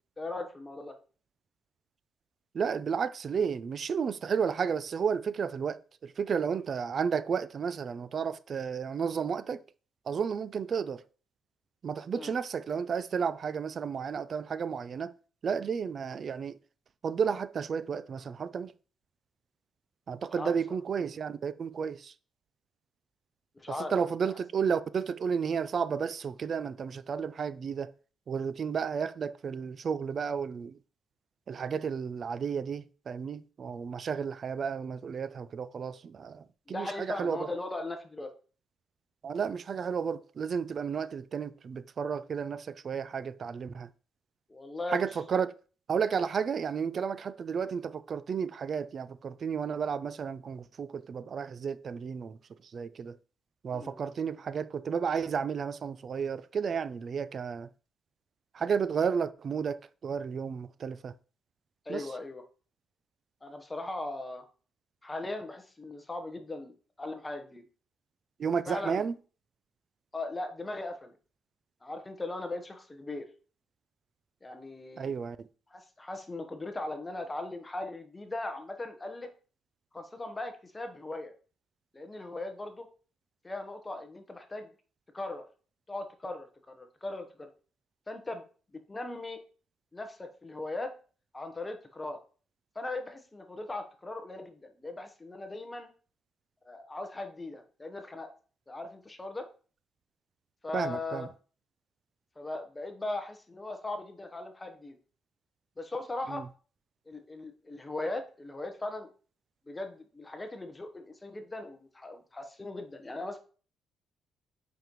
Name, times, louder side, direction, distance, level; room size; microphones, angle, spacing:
voice 1, 0.2-0.9 12.2-12.3 20.4-20.5 23.6-23.9 36.7-38.3 44.5-45.1 53.7-54.0 61.8-62.4 63.4-64.4 65.0-67.6 68.7-69.0 70.1-71.1 71.8-73.2 74.4-75.1 75.7-79.3 79.9-81.3 81.9-82.9 83.4-84.7 85.1-85.4 85.9-87.5 88.1-88.4 88.9-89.4 89.9-90.9 91.3-92.2 92.7-95.9 96.6-98.3 98.7-99.4 100.6-101.3 102.4-105.0 105.8-106.4 107.1-109.1 109.7-113.4, left 2 dB, 20° left, 1.0 m, -38 dB
voice 2, 2.5-9.6 10.1-11.0 11.8-15.1 15.4-16.6 17.0-18.7 20.1-22.1 23.7-27.9 28.3-30.8 31.5-37.5 39.2-43.9 44.9-45.6 45.9-53.2 53.6-57.7 58.5-61.1 61.9-62.1 68.4-69.2 75.0-75.5 100.7-101.3 106.3-106.5, right 6 dB, 50° right, 0.4 m, -32 dB
7.8 x 5.2 x 3.1 m
cardioid pair, 90°, 0 cm